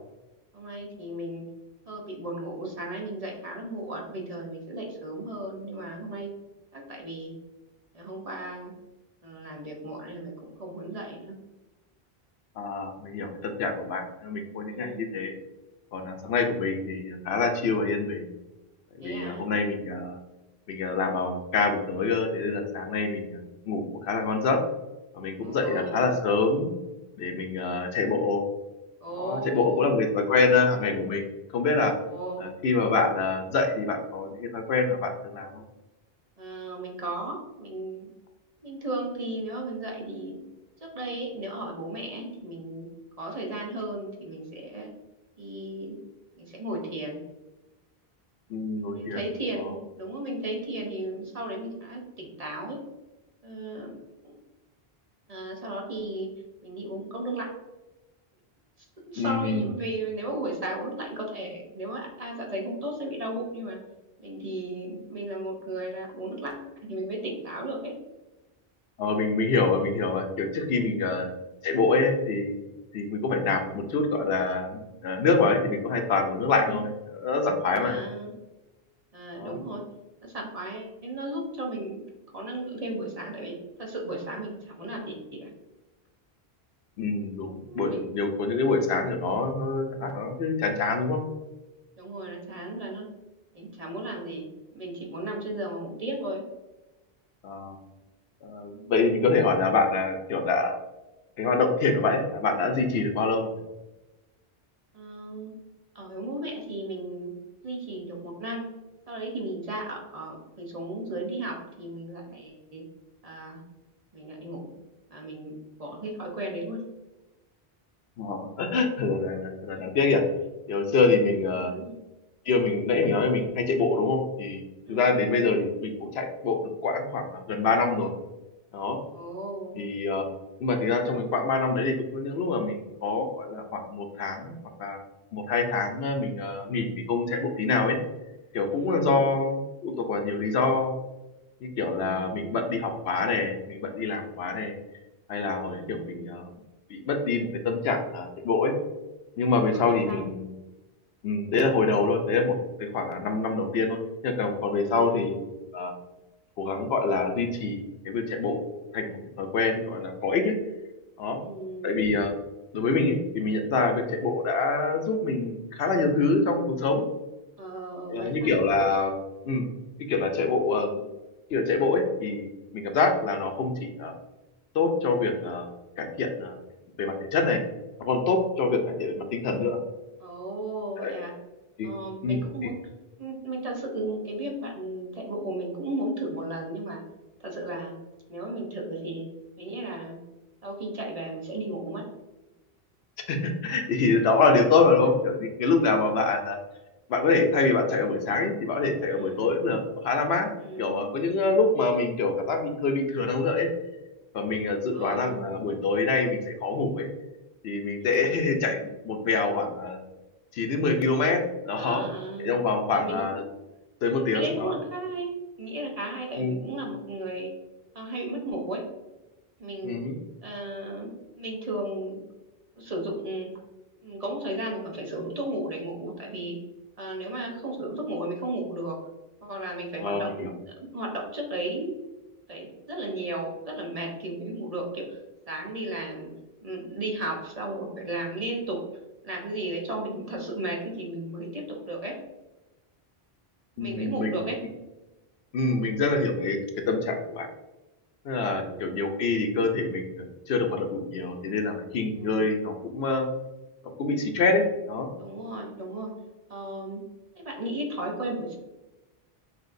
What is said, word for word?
Hôm nay thì mình hơi bị buồn ngủ, sáng nay mình dậy khá là muộn, bình thường thì mình sẽ dậy sớm hơn, nhưng mà hôm nay chắc tại vì ngày hôm qua ờ, làm việc muộn nên là mình cũng không muốn dậy nữa. À, mình hiểu tâm trạng của bạn, ờ, mình có những ngày như thế. Còn, à, sáng nay của mình thì khá là chill và yên bình. Tại Thế vì, à, à? hôm nay mình, ờ, mình, ờ, làm vào ca buổi tối cơ, thế nên là sáng nay mình, ờ, ngủ khá là ngon giấc. Và mình cũng dậy, à, khá Ồ, là sớm để mình, ờ, chạy bộ. Đó, chạy bộ cũng là ồ, một cái thói quen, ơ, hàng ngày của mình. Không biết là, ồ. ờ, khi mà bạn, ờ, dậy thì bạn có những cái thói quen mà bạn thường làm không? Ờ, mình có, mình bình thường thì nếu mà mình dậy thì trước đây ấy, nếu mà hỏi bố mẹ ấy, thì mình có thời gian hơn thì mình sẽ đi mình sẽ ngồi thiền. Ừm, ngồi Mình thiền. thấy Ờ, thiền đúng rồi, mình thấy thiền thì sau đấy mình khá là tỉnh táo ấy. Ờ, ờ, sau đó thì mình đi uống một cốc nước lạnh. Sorry, ừm, vì nếu mà buổi sáng uống nước lạnh có thể nếu mà ai dạ dày không tốt sẽ bị đau bụng, nhưng mà mình thì mình là một người là uống nước lạnh thì mình mới tỉnh táo được ấy. ờ, mình mình hiểu rồi, mình hiểu rồi. Kiểu, trước khi mình, ờ, chạy bộ ấy thì thì mình cũng phải nạp một chút, gọi là, ờ, nước vào ấy, thì mình cũng hay toàn uống nước lạnh thôi, đỡ sảng khoái mà. À, à, Đó, đúng rồi, nó sảng khoái, nó giúp cho mình có năng lượng thêm buổi sáng, tại vì thật sự buổi sáng mình chả muốn làm gì cả. ừm, đúng, buổi Mình nhiều có những cái buổi sáng, kiểu, nó nó cảm giác nó cứ chán chán, đúng không? đúng rồi, nó chán và nó mình chả muốn làm gì, mình chỉ muốn nằm trên giường và ngủ tiếp thôi. Ờ, ờ, vậy thì mình có thể hỏi là bạn, à, kiểu, đã cái hoạt động thiền của bạn ấy, là bạn đã duy trì được bao lâu rồi? Ờ, ở với bố mẹ thì mình duy trì được một năm, sau đấy thì mình ra ở ở mình xuống dưới đi học thì mình lại, à, mình lại ngủ và mình bỏ cái thói quen đấy luôn. Ờ, thật là thật là đáng tiếc nhỉ? Thì hồi xưa thì mình, ờ Ừm, Như mà mình nãy mình nói là mình hay chạy bộ, đúng không? Thì thực ra ừm, đến bây giờ thì mình cũng chạy bộ được quãng khoảng, à, gần ba năm rồi. Đó, ồ, thì, ờ, nhưng mà thực ra trong cái quãng ba năm đấy thì cũng có những lúc mà mình có, gọi là, khoảng một tháng hoặc là một hai tháng, ơ, mình, ờ, nghỉ, mình không chạy bộ tí nào ấy. Kiểu, cũng là do ừm, phụ thuộc vào nhiều lý do, như kiểu là mình bận đi học quá này, mình bận đi làm quá này, hay là hồi đấy, kiểu, ừm, mình, ờ, bị mất đi một cái tâm trạng, à, chạy bộ ấy. Nhưng mà về sau ồ, thì sao? mình ừm, đấy là hồi đầu thôi, đấy là một cái khoảng là 5 năm đầu tiên thôi. Nhưng mà còn còn về sau thì, ờ, cố gắng, gọi là, duy trì cái việc chạy bộ thành một cái thói quen, gọi là, có ích ấy. Đó, tại Ừm, vì, ờ, đối với mình ấy, thì mình nhận ra là việc chạy bộ đã giúp mình khá là nhiều thứ trong cuộc sống. ờ, ờ, Ờ, vậy như hả? kiểu là ừm, như kiểu là chạy bộ, ờ, khi mà chạy bộ ấy, thì mình cảm giác là nó không chỉ, ờ, tốt cho việc, ờ, cải thiện, ờ, về mặt thể chất này, nó còn tốt cho việc cải thiện về mặt tinh thần nữa. Ồ, vậy Đấy, à? thì Ờ, mình ừm, cũng thì muốn ừm, mình thật sự cái việc bạn chạy bộ mình cũng muốn thử một lần, nhưng mà thật sự là nếu mà mình thử thì mình nghĩ là sau khi chạy về mình sẽ đi ngủ mất. thì đó là điều tốt mà, đúng không? Kiểu, những cái lúc nào mà bạn, à, bạn có thể thay vì bạn chạy vào buổi sáng ấy, thì bạn có thể chạy vào buổi Ừm, tối cũng được, nó khá là mát. Kiểu, ừm, ờ, có những, ơ, lúc mà mình, kiểu, cảm giác bị hơi bị thừa năng lượng ấy, và mình, ờ, dự đoán rằng ờ, là buổi tối nay mình sẽ khó ngủ ấy, thì mình sẽ chạy một vèo khoảng, ờ, chín đến mười ki-lô-mét, à, đó, à, trong vòng ờ, khoảng, mình ờ, dưới một cái tiếng đấy sau cũng là đó. khá hay, mình nghĩ là khá hay tại vì mình Ừm, cũng là một người, ờ, hay bị mất ngủ ấy. Mình, ừm hứm, ờ, mình thường sử dụng ừm, có một thời gian mình còn phải sử dụng thuốc ngủ để ngủ, tại vì, ờ, nếu mà không sử dụng thuốc ngủ thì mình không ngủ được, hoặc là mình phải hoạt ờ, động, mình hiểu. ờ, hoạt động trước đấy phải rất là nhiều, rất là mệt thì mới ngủ được. Kiểu, sáng đi làm, ừm, đi học xong rồi phải làm liên tục, làm cái gì đấy cho mình thật sự mệt ấy thì mình mới tiếp tục được ấy, mình mới Ừm, ngủ mình được ấy. ừm, mình rất là hiểu cái cái tâm trạng của bạn. Tức là, kiểu, Ừm, nhiều khi thì cơ thể mình, ờ, chưa được hoạt động đủ nhiều, thế nên là khi nghỉ ngơi nó cũng, ơ, nó cũng bị stress ấy, đó. đúng rồi, đúng rồi. Ờm, thế bạn nghĩ thói quen buổi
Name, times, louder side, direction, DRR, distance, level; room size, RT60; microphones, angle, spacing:
voice 1, 0.5-1.5 1.9-6.3 6.7-7.3 7.9-8.7 9.2-11.3 14.7-15.1 19.0-19.5 25.4-26.2 29.0-29.9 32.1-32.5 36.4-38.1 38.6-40.4 40.8-42.9 43.2-44.9 45.4-46.0 46.4-47.2 48.9-52.8 53.4-53.9 54.2-54.3 55.3-56.3 56.6-57.5 59.0-63.8 64.2-66.5 66.8-67.9 70.7-71.0 76.5-76.8 77.8-78.3 79.1-79.8 80.2-82.0 82.3-85.5 87.7-88.2 92.0-93.1 93.5-94.5 94.7-96.4 98.7-99.0 104.9-105.5 105.9-108.7 109.1-112.9 113.2-113.6 114.1-114.6 115.1-116.8 119.8-119.9 121.5-121.9 124.9-125.3 129.1-129.8 138.7-139.2 141.9-142.6 145.6-146.4 149.7-150.2 154.7-155.4 161.4-162.0 167.6-168.5 170.7-171.0 180.2-181.3 181.8-182.8 183.2-187.0 187.4-188.0 188.3-189.3 189.6-190.2 190.6-192.0 195.0-195.1 198.3-198.5 199.1-199.6 200.6-201.0 201.3-201.8 204.9-205.5 208.0-208.8 211.7-212.5 212.9-213.4 214.2-215.3 215.6-217.5 217.9-218.8 219.6-220.0 220.4-222.2 222.8-223.5 224.0-226.6 227.0-229.0 229.4-230.5 230.8-232.0 232.5-235.2 235.5-236.3 236.6-238.8 239.2-242.2 243.8-244.6 248.4-248.9 252.1-252.5 255.2-256.1 256.5-257.0 257.3-258.6, right 1 dB, 40° right, -1 dB, 0.9 m, -35 dB
voice 2, 12.6-15.3 15.9-18.3 19.0-20.2 20.7-24.6 25.1-26.7 27.2-28.4 29.1-31.3 31.5-31.9 32.4-35.6 48.5-49.2 59.2-59.7 69.0-71.3 71.6-72.5 72.9-78.0 79.4-79.6 87.0-91.2 97.4-97.8 98.4-100.8 101.4-103.6 118.2-120.2 120.7-121.7 122.5-128.1 128.7-129.0 129.8-130.2 130.6-135.0 135.3-138.0 138.5-140.9 141.6-144.8 145.3-146.5 146.9-148.7 149.4-150.5 151.2-152.5 152.8-154.0 154.2-155.3 155.7-155.9 156.6-158.6 158.9-160.6 161.2-161.4 161.8-162.3 162.7-167.0 168.1-169.1 169.4-169.7 170.1-170.9 171.5-174.1 174.7-175.7 176.0-176.6 177.0-177.6 178.0-179.8 181.0-181.1 181.8-181.9 182.2-182.7 193.3-196.6 197.1-200.5 200.8-203.7 204.3-207.1 207.6-210.0 210.5-212.1 212.4-213.4 214.0-214.7 216.4-216.5 219.8-220.2 230.0-230.5 243.8-244.3 245.5-246.6 246.9-247.5 248.2-253.2 254.0-255.1, left 3 dB, 85° left, 5 dB, 0.9 m, -26 dB
5.9 x 2.8 x 2.6 m, 1.0 s
omnidirectional pair, 1.0 m